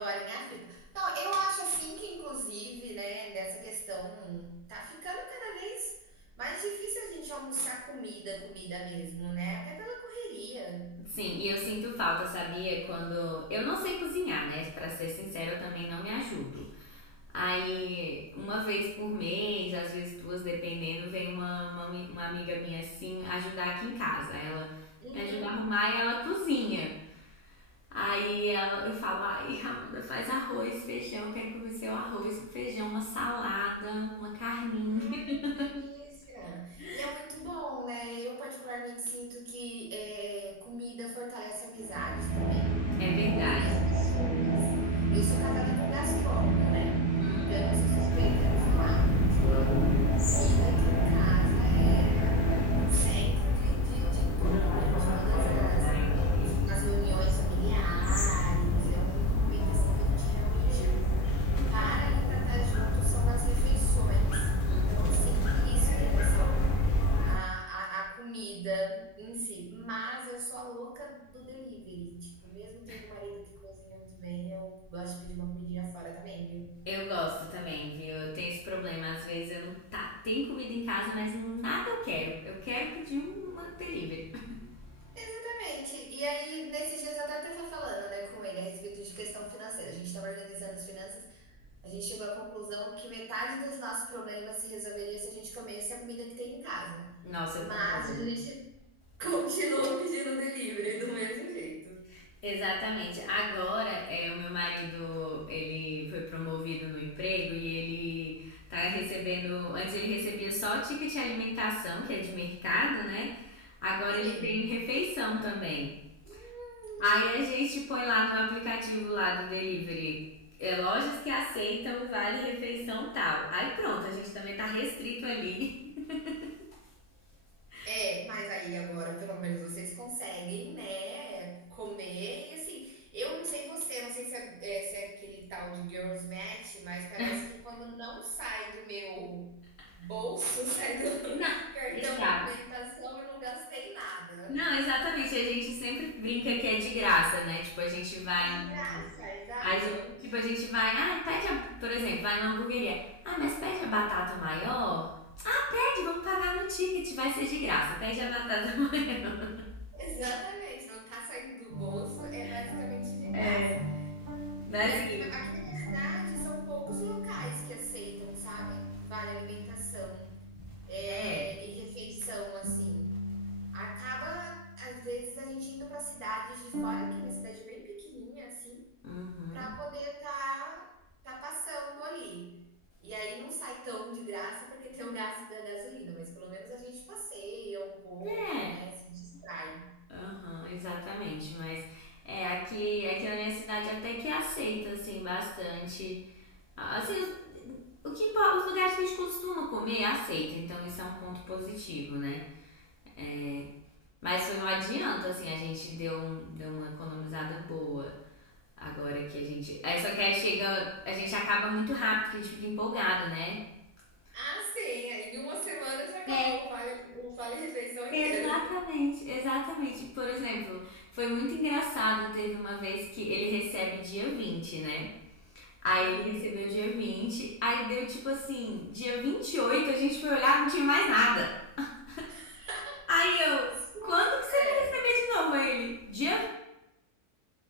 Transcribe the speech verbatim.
Agora em África. Não, eu acho assim que, inclusive, né, dessa questão, tá ficando cada vez mais difícil a gente almoçar comida, comida mesmo, né? Até pela correria. Sim, e eu sinto falta, sabia? Quando. Eu não sei cozinhar, né? Pra ser sincero, eu também não me ajudo. Aí, uma vez por mês, às vezes duas, dependendo, vem uma, uma, uma amiga minha assim ajudar aqui em casa. Ela me ajuda a arrumar e ela cozinha. Aí ela, eu falo, ai, Amanda, faz arroz, feijão, eu quero comer seu arroz com feijão, uma salada, uma carninha. E é muito bom, né? Eu particularmente sinto que é, comida fortalece amizades também. É verdade. Eu sou casada com gastrônomo, né? Então eu sou suspeita de falar. Comida aqui em casa é o centro de, de, de tudo, né? Todas as, as reuniões familiares, é uma comida assim que a gente realmente para e pra estar junto são as refeições. Então, assim, isso é emoção. A comida em si, mas eu sou a louca do delivery, tipo, mesmo tendo um marido que cozinha muito bem, eu gosto de pedir uma comidinha fora também, viu? Eu gosto também, viu? Eu tenho esse problema, às vezes eu não tá, tenho comida em casa, mas nada eu quero, eu quero pedir uma delivery. Exatamente, e aí nesses dias eu até estava falando, né, com ele a respeito de questão financeira, a gente estava organizando as finanças, a gente chegou à conclusão que metade dos nossos problemas se resolveria se a gente comesse a comida que tem em casa. Nossa, eu Mas a gente continua pedindo delivery do mesmo jeito. Exatamente. Agora, é, o meu marido, ele foi promovido no emprego e ele tá recebendo, antes ele recebia só o ticket de alimentação, que é de mercado, né? Agora ele tem refeição também. Aí a gente põe lá no aplicativo lá do delivery, é, lojas que aceitam vale refeição tal. Aí pronto, a gente também tá restrito ali. É, mas aí agora pelo menos vocês conseguem, né, comer e assim, eu não sei você, não sei se é, é, se é aquele tal de Girls Match, mas parece que quando não sai do meu bolso, sai do cartão de alimentação, eu não gastei nada. Não, exatamente, a gente sempre brinca que é de graça, né, tipo, a gente vai... De graça, exato. A gente, tipo, a gente vai, ah, pede, a, por exemplo, vai na hamburgueria, ah, mas pede a batata maior... Ah, pede, vamos pagar no ticket, vai ser de graça, pede a batata maior. Exatamente, não tá saindo do bolso, é basicamente de graça. É. Mas... Aqui, aqui na minha cidade são poucos locais que aceitam, sabe? Vale alimentação é, e refeição, assim. Acaba, às vezes, a gente indo pra cidades de fora, que é uma cidade bem pequenininha, assim, uhum. pra poder tá, tá passando ali. E aí não sai tão de graça porque tem o gasto da gasolina, mas pelo menos a gente passeia um pouco, é. né, se distrai. Uhum, exatamente, mas é, aqui, aqui na minha cidade até que aceita, assim, bastante. Assim, o que importa, os lugares que a gente costuma comer, aceita, então isso é um ponto positivo, né? É, mas foi um adianto, assim, a gente deu, um, deu uma economizada boa. Agora que a gente... Aí só que aí chega... A gente acaba muito rápido, porque a gente fica empolgado, né? Ah, sim. Aí em uma semana já acabou é. o vale, o vale refeição inteiro. Exatamente, exatamente. Por exemplo, foi muito engraçado. Teve uma vez que ele recebe dia vinte, né? Aí ele recebeu dia vinte. Aí deu tipo assim... Dia vinte e oito a gente foi olhar, não tinha mais nada. Aí eu... Quando que você vai receber de novo? Aí ele... Dia...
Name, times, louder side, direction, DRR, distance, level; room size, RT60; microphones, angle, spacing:
voice 1, 0.0-11.0 25.0-25.6 34.9-42.9 43.3-49.8 50.2-52.4 52.8-56.0 56.5-61.1 61.7-64.5 64.8-66.7 67.2-76.7 85.2-91.5 91.8-97.2 97.5-98.7 99.2-102.0 114.2-114.7 116.2-117.2 127.8-139.5 140.0-144.6 148.4-150.2 159.9-163.8 164.8-170.3 170.9-173.2 173.7-178.9 179.5-180.9 181.2-182.6 183.0-189.9 214.3-218.7 226.0-226.6 232.3-233.1 233.9-234.2 234.5-234.9, right 2 dB, 80° right, -1 dB, 1.4 m, -39 dB
voice 2, 11.1-27.3 27.9-35.7 36.8-37.1 43.0-43.7 47.2-47.7 55.8-56.7 64.6-65.3 72.9-73.0 76.9-84.7 97.2-97.8 102.1-116.0 116.3-116.5 117.0-120.2 120.6-126.5 127.7-127.9 137.2-137.3 139.8-139.9 141.3-141.5 141.9-142.4 144.5-149.0 149.6-149.9 150.2-155.1 155.4-159.6 162.4-162.6 163.3-163.8 164.7-165.3 165.8-165.9 171.1-171.5 179.0-179.7 188.3-188.8 190.1-196.4 196.8-197.8 198.0-202.8 203.2-203.7 204.2-208.1 208.8-213.6 216.3-216.5 218.1-225.1 225.5-232.3 232.6-232.7 233.1-236.4, left 1 dB, 65° left, -2 dB, 0.7 m, -32 dB
sound 1, 41.8-53.5, right 3 dB, 5° right, 0.9 m, -28 dB
sound 2, 48.1-67.4, left 1 dB, 85° left, 1.1 m, -27 dB
Moroccan Guimbri Lute, 161.7-177.5, left 1 dB, 45° right, 0.9 m, -38 dB
3.7 x 3.6 x 2.6 m, 0.83 s
omnidirectional pair, 1.6 m